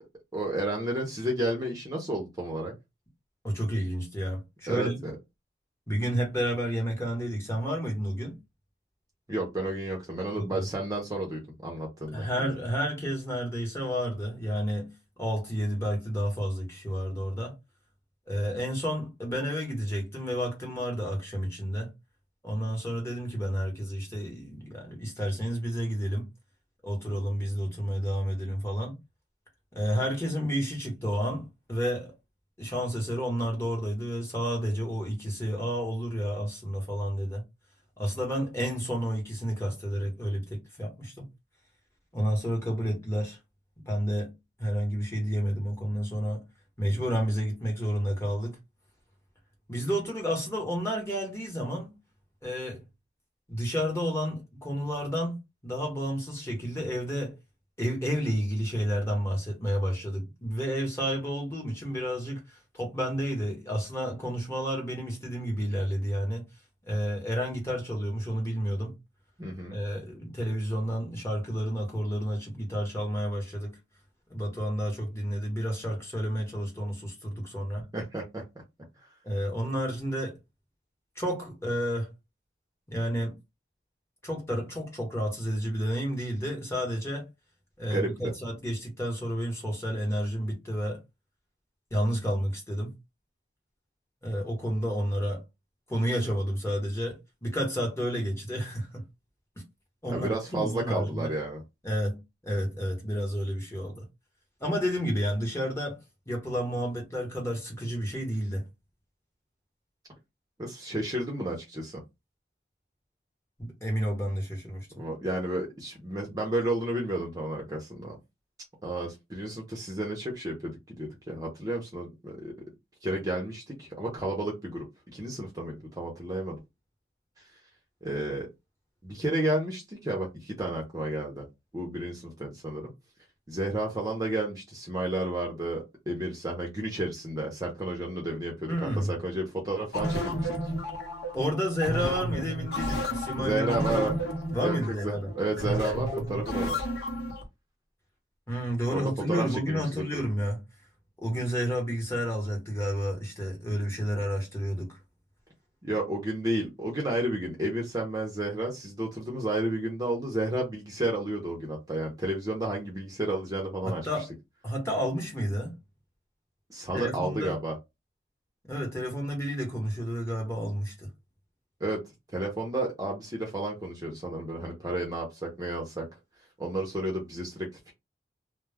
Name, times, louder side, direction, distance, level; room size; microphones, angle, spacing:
voice 1, 0.3-2.7 4.7-5.2 9.3-12.5 69.4-69.8 77.9-78.4 87.9-88.3 100.1-101.6 110.6-112.0 115.0-118.2 118.8-122.5 123.0-124.9 125.1-126.6 128.0-128.5 129.0-131.4 131.7-132.9 133.5-138.7 139.1-140.5 143.4-144.1 144.6-146.8 148.9-150.2 155.8-164.1 166.7-167.8 171.8-172.0 172.3-176.0 176.6-177.7, right 1 dB, 20° right, 0.5 m, -32 dB
voice 2, 3.4-5.0 5.9-8.3 10.3-10.7 12.1-14.9 15.2-17.5 18.3-21.9 22.4-26.3 26.8-29.0 29.7-32.1 32.6-37.4 38.0-41.3 42.1-43.4 43.8-44.3 44.6-46.4 46.8-48.6 49.7-51.9 52.4-52.8 53.5-55.4 55.6-57.4 57.8-66.5 66.9-69.0 69.7-73.7 74.3-77.9 79.2-80.4 81.2-82.1 82.9-83.4 84.2-87.3 87.8-91.0 91.9-92.9 94.2-95.4 95.9-97.2 97.4-99.0 100.0-101.3 101.8-102.2 102.4-104.0 104.6-106.0 106.3-108.6 113.6-115.0 138.7-139.1 141.3-144.1 144.5-145.3 148.5-150.6 151.2-155.0 163.8-164.3 164.6-165.8 166.9-167.6 168.7-171.1, equal, 15° left, 0.9 m, -30 dB
sound 1, 139.9-147.4, equal, 70° left, 0.8 m, -32 dB
2.2 x 2.0 x 3.3 m
head